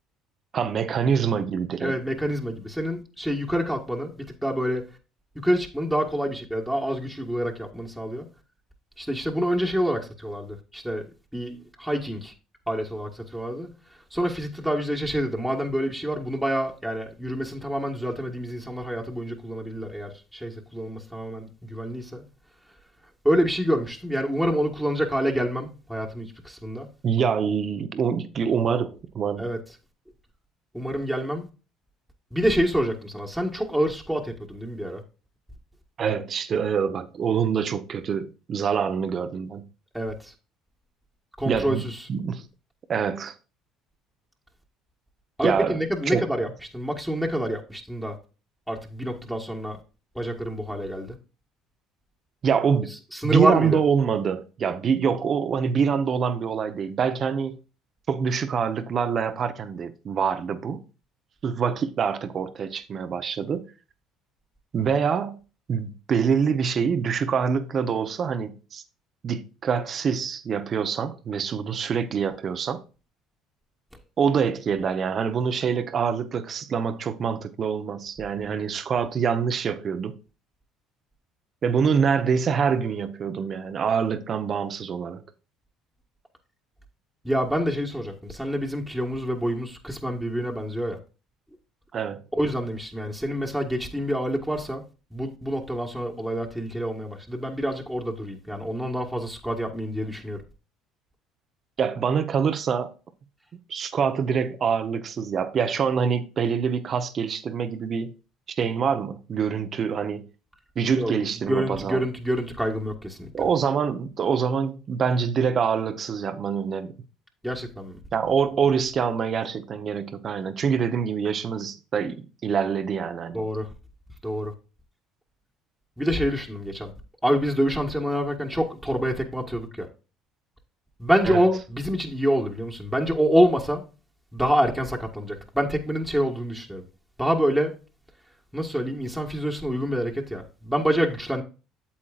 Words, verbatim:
Ha, mekanizma gibi Evet, direkt. mekanizma gibi. Senin şey yukarı kalkmanı, bir tık daha böyle yukarı çıkmanı daha kolay bir şekilde, daha az güç uygulayarak yapmanı sağlıyor. İşte işte bunu önce şey olarak satıyorlardı. İşte bir hiking aleti olarak satıyorlardı. Sonra fizik tedaviciler işte şey dedi. Madem böyle bir şey var, bunu bayağı yani yürümesini tamamen düzeltemediğimiz insanlar hayatı boyunca kullanabilirler. Eğer şeyse kullanılması tamamen güvenliyse. Öyle bir şey görmüştüm. Yani umarım onu kullanacak hale gelmem hayatımın hiçbir kısmında. Ya um- umarım, umarım. Evet. Umarım gelmem. Bir de şeyi soracaktım sana. Sen çok ağır squat yapıyordun değil mi bir ara? Evet işte e, bak onun da çok kötü zararını gördüm ben. Evet. Ya Kontrolsüz. evet. Abi peki Ya ne kadar ne çok kadar yapmıştın? Maksimum ne kadar yapmıştın da artık bir noktadan sonra bacakların bu hale geldi? ya Bir o sınırı bir var anda mıydı? olmadı. Ya bir yok o hani bir anda olan bir olay değil. Belki hani çok düşük ağırlıklarla yaparken de vardı bu. Vakitle artık ortaya çıkmaya başladı. Veya belirli bir şeyi düşük ağırlıkla da olsa hani dikkatsiz yapıyorsan ve bunu sürekli yapıyorsan o da etki eder yani. Hani bunu şeyle ağırlıkla kısıtlamak çok mantıklı olmaz. Yani hani squat'u yanlış yapıyordum ve bunu neredeyse her gün yapıyordum yani ağırlıktan bağımsız olarak. Ya ben de şeyi soracaktım. Senle bizim kilomuz ve boyumuz kısmen birbirine benziyor ya. Evet. O yüzden demiştim yani. Senin mesela geçtiğin bir ağırlık varsa bu, bu noktadan sonra olaylar tehlikeli olmaya başladı. Ben birazcık orada durayım. Yani ondan daha fazla squat yapmayayım diye düşünüyorum. Ya bana kalırsa squat'ı direkt ağırlıksız yap. Ya şu an hani belirli bir kas geliştirme gibi bir şeyin var mı? Görüntü hani vücut Yok, geliştirme görüntü bazına. görüntü görüntü kaygım yok kesinlikle. O zaman o zaman bence direkt ağırlıksız yapmanı öneririm. Gerçekten mi? Yani o, o riski almaya gerçekten gerek yok aynen. Çünkü dediğim gibi yaşımız da ilerledi yani hani. Doğru. Doğru. Bir de şeyi düşündüm geçen. Abi biz dövüş antrenmanı yaparken çok torbaya tekme atıyorduk ya. Bence o Evet. bizim için iyi oldu biliyor musun? Bence o olmasa daha erken sakatlanacaktık. Ben tekmenin şey olduğunu düşünüyorum. Daha böyle nasıl söyleyeyim insan fizyolojisine uygun bir hareket ya. Ben bacağı güçlendirmek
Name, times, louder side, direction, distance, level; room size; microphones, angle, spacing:
voice 1, 0.5-1.9 27.0-29.5 36.0-39.6 41.4-41.8 42.1-42.5 42.9-43.3 45.4-46.3 52.4-52.9 53.2-57.6 58.1-60.8 61.4-63.7 64.7-65.4 65.7-68.8 69.2-72.8 74.2-80.2 81.6-85.2 91.9-92.2 101.8-102.9 103.7-108.2 108.6-110.3 110.8-112.0 113.3-117.0 118.1-123.4 131.2-131.4, right 6 dB, 45° right, 0.9 m, -25 dB
voice 2, 1.8-4.9 5.3-8.3 9.0-11.0 11.3-12.3 12.7-13.7 14.1-22.2 23.2-26.9 29.4-29.6 30.7-31.5 32.3-35.0 39.9-40.3 41.4-42.0 45.4-46.5 46.7-48.2 48.7-49.8 50.1-51.2 52.7-52.8 53.1-53.8 78.4-78.6 87.2-91.0 92.3-94.8 95.1-100.4 110.9-111.1 111.4-113.3 117.4-118.0 123.3-123.7 124.2-124.5 126.0-126.9 127.2-129.9 131.0-133.8 134.3-136.8 137.2-137.7 138.5-141.4, equal, ahead, 1.6 m, -27 dB
8.6 x 7.4 x 2.5 m
hypercardioid pair, 70°, 0 cm